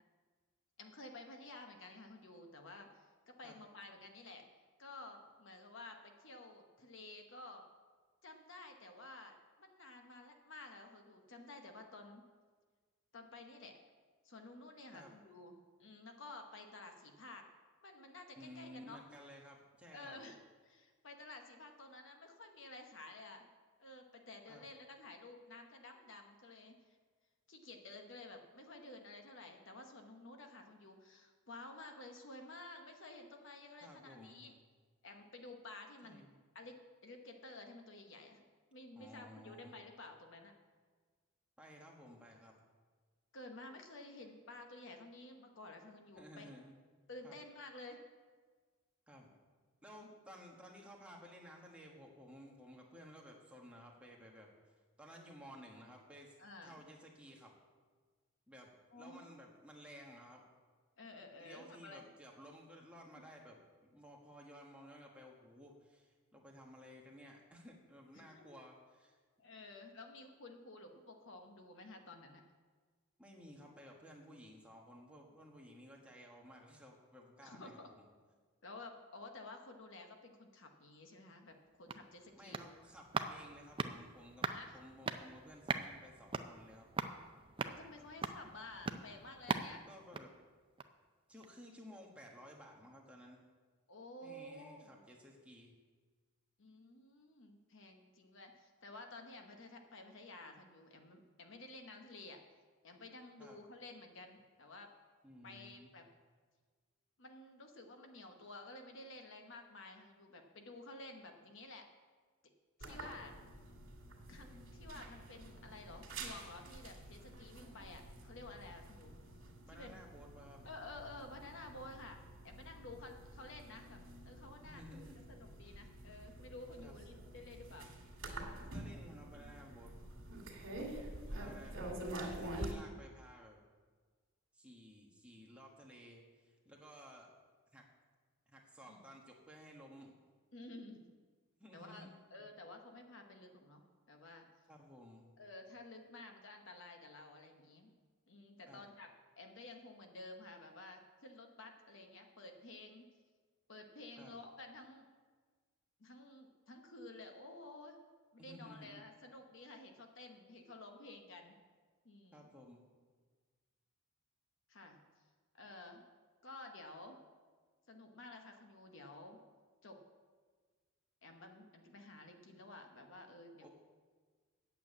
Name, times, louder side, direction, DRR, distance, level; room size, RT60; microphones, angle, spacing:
voice 1, 0.8-4.5 4.8-7.6 8.2-12.2 13.1-13.7 14.2-15.5 15.8-17.5 17.8-19.0 19.9-20.4 20.6-23.5 23.8-26.8 27.5-34.5 35.0-36.2 36.5-38.4 38.7-40.5 43.3-46.5 47.1-48.0 50.0-50.1 56.4-56.8 58.9-59.4 61.0-62.0 68.1-68.5 69.4-72.4 77.4-77.9 78.6-82.7 84.4-84.8 87.6-89.8 93.9-95.0 96.6-102.4 102.8-104.9 105.4-106.0 107.2-111.8 112.8-113.3 114.3-119.1 119.7-120.0 120.6-124.0 124.3-127.9 130.7-131.6 138.9-139.0 140.5-141.1 141.7-144.5 145.4-147.9 148.3-149.1 149.4-153.1 153.7-155.1 156.0-158.0 158.3-161.6 162.0-162.5 164.7-165.0 165.5-166.0 166.4-167.2 167.9-169.4 169.8-170.0 171.2-173.7, left 2 dB, 60° left, 4 dB, 1.0 m, -53 dB
voice 2, 18.4-20.2 24.5-24.7 33.8-34.4 36.0-36.4 39.0-39.7 41.6-42.5 46.1-46.8 47.2-47.4 49.1-49.3 49.8-54.5 55.0-57.5 58.5-60.4 61.4-69.2 73.2-78.0 82.3-84.5 84.7-86.9 89.9-90.3 91.3-93.4 94.2-95.7 103.4-103.6 105.2-105.9 112.8-113.0 119.6-120.7 124.6-125.2 126.8-126.9 128.7-129.9 131.3-131.8 132.3-133.6 134.5-137.3 137.7-137.8 138.5-140.1 141.6-142.1 144.7-145.3 148.7-148.8 154.2-154.4 158.4-159.0 162.3-162.8 173.6-173.7, equal, 5° right, -1 dB, 1.4 m, -56 dB
Stomp - Street, 81.5-91.1 91.4-91.5, right 4 dB, 25° right, 0.4 m, -43 dB
ambient sound computer room, 112.8-132.7, right 1 dB, 65° right, 2.3 m, -48 dB
8.7 x 7.0 x 8.4 m, 1.5 s
head